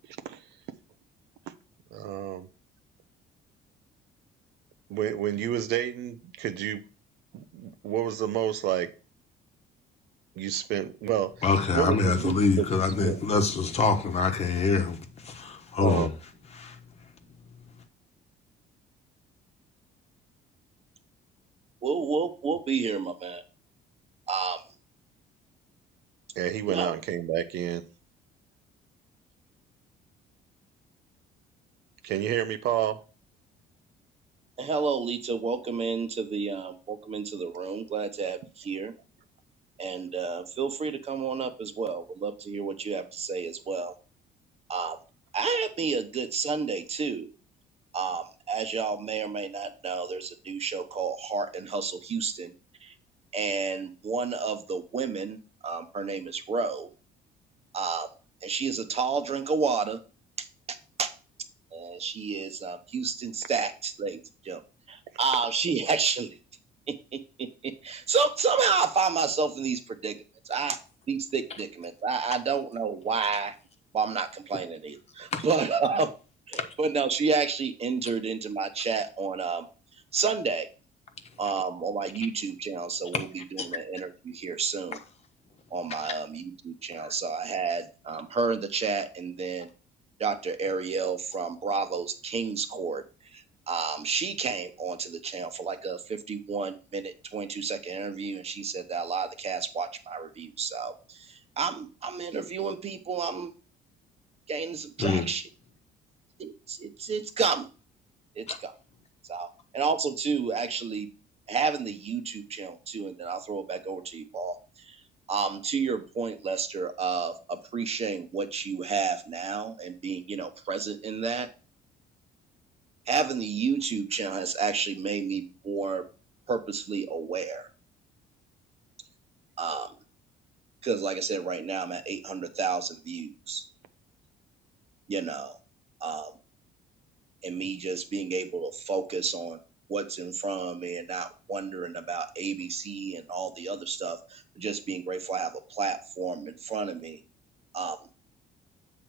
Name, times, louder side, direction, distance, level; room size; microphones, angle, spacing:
voice 1, 1.9-2.5 4.9-6.8 7.3-8.9 10.4-11.5 11.7-12.7 13.0-13.2 15.8-16.1 26.4-27.8 32.0-33.0, right 11 dB, 80° right, 0.7 m, -29 dB
voice 2, 11.4-15.0 15.2-16.1 16.5-16.8 75.3-75.4 76.6-76.7 83.6-83.7 87.0-87.1 105.0-105.2 108.5-108.6, left 4 dB, 40° left, 1.1 m, -25 dB
voice 3, 21.8-23.4 24.3-24.6 26.7-26.9 34.6-38.9 39.8-43.9 44.7-45.0 45.3-47.3 47.9-52.5 52.8-52.9 53.3-56.9 57.7-58.1 58.4-60.0 60.4-61.1 61.7-64.6 64.9-66.3 66.9-70.2 70.4-70.8 71.1-73.6 73.9-76.1 76.5-79.7 80.1-80.7 81.4-85.0 85.7-89.7 90.2-93.0 93.3-103.5 104.5-105.4 106.4-107.7 108.4-108.7 109.3-109.5 109.7-111.1 111.5-114.6 114.9-115.0 115.3-121.5 123.1-126.0 126.5-127.7 129.6-129.9 130.8-133.6 135.1-135.6 136.0-136.3 137.4-139.6 139.9-147.2 147.7-148.0, right 5 dB, 35° right, 1.0 m, -30 dB
7.5 x 3.4 x 6.1 m
cardioid pair, 110°, 17 cm